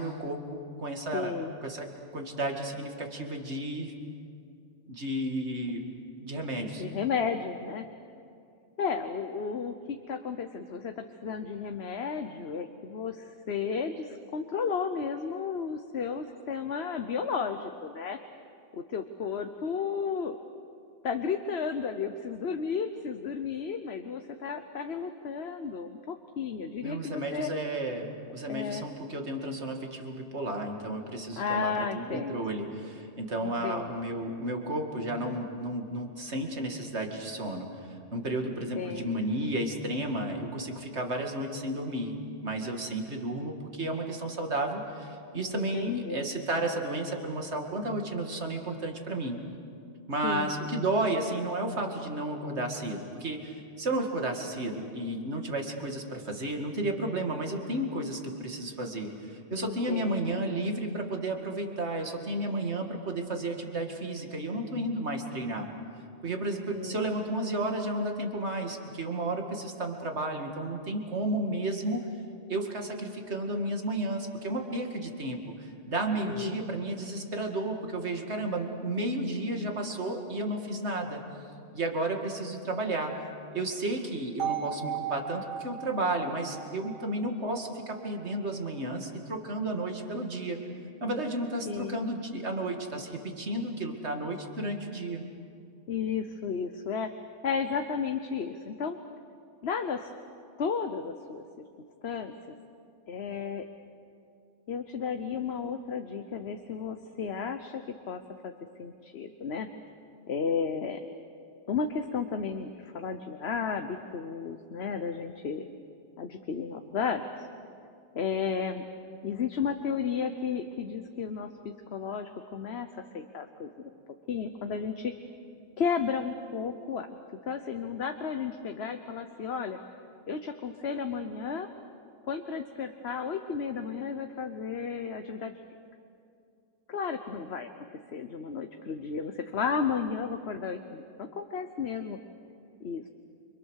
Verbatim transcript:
no corpo com essa, com essa quantidade significativa de, de, de remédios. De remédio, né? É, o, o que está acontecendo? Se você está precisando de remédio, é que você descontrolou mesmo o seu sistema biológico, né? O teu corpo tá gritando ali, eu preciso dormir, preciso dormir, mas você tá, tá relutando um pouquinho. Eu diria Não, os que remédios você. é, os remédios É... são porque eu tenho um transtorno afetivo bipolar, então eu preciso tomar para Ah, ter um entendo, controle. Então a, o entendo, meu, o meu corpo já não, não, não sente a necessidade de sono. Num período, por exemplo, de entendi. mania extrema, eu consigo ficar várias noites sem dormir, mas eu sempre durmo porque é uma questão saudável. Isso também é Entendi. citar essa doença para mostrar o quanto a rotina do sono é importante para mim. Mas o que Sim. dói, assim, não é o fato de não acordar cedo, porque se eu não acordasse cedo e não tivesse coisas para fazer, não teria problema, mas eu tenho coisas que eu preciso fazer. Eu só tenho a minha manhã Entendi. livre para poder aproveitar, eu só tenho a minha manhã para poder fazer atividade física e eu não estou indo mais treinar. Porque, por exemplo, se eu Sim. levanto onze horas já não dá tempo mais, porque uma hora eu preciso estar no trabalho, então não tem como mesmo eu ficar sacrificando as minhas manhãs, porque é uma perca de tempo. Dar meio-dia para Sim. mim é desesperador, porque eu vejo, caramba, meio-dia já passou e eu não fiz nada. E agora eu preciso trabalhar. Eu sei que eu não posso me culpar tanto porque eu trabalho, mas eu também não posso ficar perdendo as manhãs e trocando a noite pelo dia. Na verdade, não está se Sim. trocando a noite, está se repetindo aquilo que está à noite durante o dia. Isso, isso, é, é exatamente isso. Então, dadas todas as suas circunstâncias, é, eu te daria uma outra dica, ver se você acha que possa fazer sentido, né? É, uma questão também, falar de hábitos, né, da gente adquirir novos hábitos, é, existe uma teoria que, que diz que o nosso psicológico começa a aceitar as coisas um pouquinho quando a gente quebra um pouco o hábito. Então, assim, não dá pra gente pegar e falar assim: olha, eu te aconselho amanhã, põe para despertar oito e meia da manhã e vai fazer atividade física. Claro que não vai acontecer de uma noite para o dia. Você falar, ah, amanhã eu vou acordar oito e meia. Não acontece mesmo isso.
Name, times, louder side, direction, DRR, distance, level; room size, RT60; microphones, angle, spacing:
voice 1, 0.0-1.3 1.6-3.9 4.9-5.9 6.2-6.8 26.8-49.4 50.1-65.7 66.2-72.0 72.5-81.2 81.7-83.2 83.5-90.6 91.0-95.2, right 1 dB, 75° right, 3 dB, 2.6 m, -32 dB
voice 2, 1.1-1.5 6.6-7.9 8.8-18.2 18.7-20.4 21.0-27.5 28.5-28.9 31.4-32.4 33.4-33.9 38.5-39.1 45.3-46.3 50.2-50.5 59.5-60.4 66.7-67.1 76.2-76.6 91.6-92.0 95.9-97.1 97.4-99.0 99.6-100.1 100.6-101.4 102.0-102.3 103.1-103.7 104.7-108.5 108.8-109.7 110.3-111.0 111.7-115.6 116.2-117.2 118.1-118.8 119.2-122.9 123.1-123.9 124.3-125.1 125.8-127.1 127.4-129.8 130.3-131.7 132.3-135.5 136.9-137.7 138.1-142.2 142.8-143.1, left 6 dB, 65° left, 7 dB, 1.2 m, -33 dB
sound 1, 84.4-88.4, right 8 dB, 50° right, 6.4 m, -37 dB
29.5 x 25.5 x 6.5 m, 2.4 s
omnidirectional pair, 1.2 m